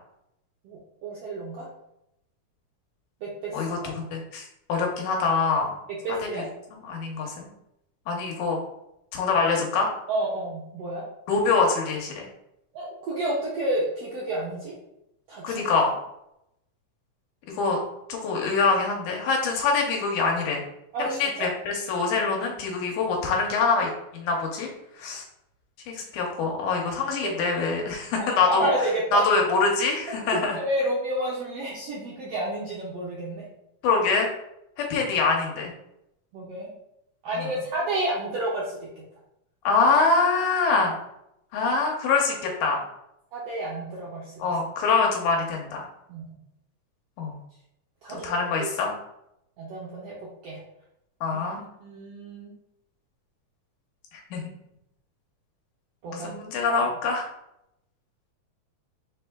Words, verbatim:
엑셀론가? 맥베스. 어, 이것도 근데 어렵긴 하다. 맥베스야? 하대 아닌 것은? 아니, 이거 정답 알려줄까? 어, 어, 뭐야? 로미오와 줄리엣이래. 어? 그게 어떻게 비극이 아니지? 다 그니까. 이거 조금 의아하긴 한데. 하여튼 사 대 비극이 아니래. 아, 햄릿, 진짜? 맥베스, 오셀로는 비극이고 뭐 다른 게 하나가 있, 있나 보지? 셰익스피어 거. 아, 이거 상식인데 왜 나도 알아야 되겠다. 나도 왜 모르지? 왜 로미오와 줄리엣이 비극이 아닌지는 모르겠네. 그러게. 해피엔딩이 아닌데. 뭐게? 아니면 음. 사 대에 안 들어갈 수도 있겠다. 아, 아, 그럴 수 있겠다. 사 대에 안 들어갈 수도 어, 있어. 그러면 좀 말이 된다. 음. 어, 또 다른 거 있어? 나도 한번 해볼게. 어. 음. 무슨 문제가 나올까?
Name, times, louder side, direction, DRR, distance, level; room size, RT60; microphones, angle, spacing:
voice 1, 0.6-1.7 3.2-3.8 5.9-6.4 10.1-11.0 12.7-14.7 15.3-15.7 20.9-21.5 27.2-27.4 28.2-29.2 30.1-33.4 36.3-36.7 37.2-38.9 43.3-44.5 46.1-46.4 48.0-48.7 49.6-50.1 50.4-50.6 51.6-52.5 56.0-56.3 56.7-56.8, right 1 dB, 75° right, -5 dB, 1.4 m, -30 dB
voice 2, 3.5-5.7 6.3-6.4 6.9-7.5 8.1-8.6 9.1-9.9 11.3-12.3 15.4-15.9 17.6-17.8 18.1-20.6 21.0-24.7 25.0-25.2 25.9-28.7 29.1-30.6 33.8-34.3 34.8-35.7 39.7-40.9 41.5-42.8 44.4-45.9 47.2-47.4 48.1-48.9 51.2-51.6 54.3-54.4 56.1-57.3, left 4 dB, 75° left, 0 dB, 2.2 m, -24 dB
5.0 x 4.3 x 2.2 m, 0.82 s
omnidirectional pair, 3.6 m